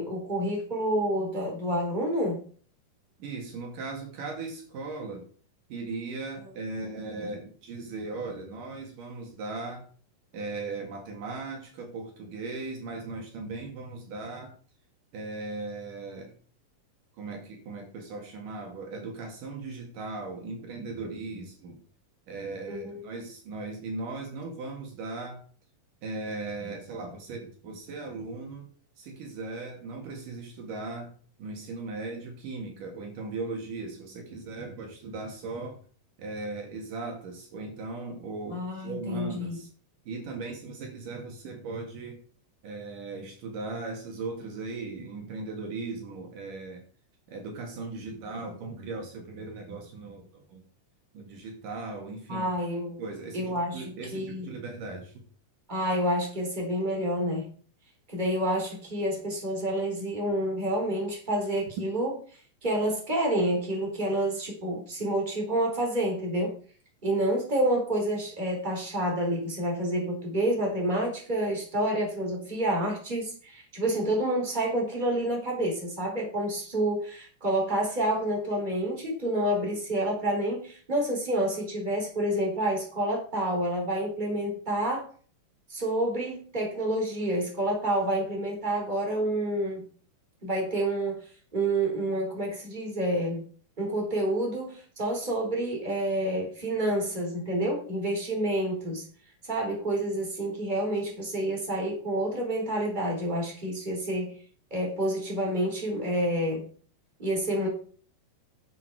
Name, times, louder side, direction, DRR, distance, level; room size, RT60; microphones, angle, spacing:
voice 1, 0.0-2.4 22.7-23.1 38.5-39.6 52.3-53.0 53.3-53.8 54.1-54.5 55.7-57.5 58.1-62.1 62.6-66.5 67.0-85.1 85.7-89.9 90.4-93.5 93.8-99.0 99.4-104.4 104.7-106.7 107.2-107.7, right 1 dB, 10° right, 0 dB, 3.8 m, -28 dB
voice 2, 3.2-5.3 5.7-9.9 10.3-14.5 15.1-16.4 17.2-21.8 22.3-25.4 26.0-28.7 29.0-35.8 36.2-39.7 40.0-42.2 42.6-46.8 47.3-50.6 51.1-52.5 53.0-55.2, right 3 dB, 70° right, 2 dB, 3.5 m, -38 dB
11.0 x 7.2 x 4.7 m, 0.43 s
omnidirectional pair, 4.1 m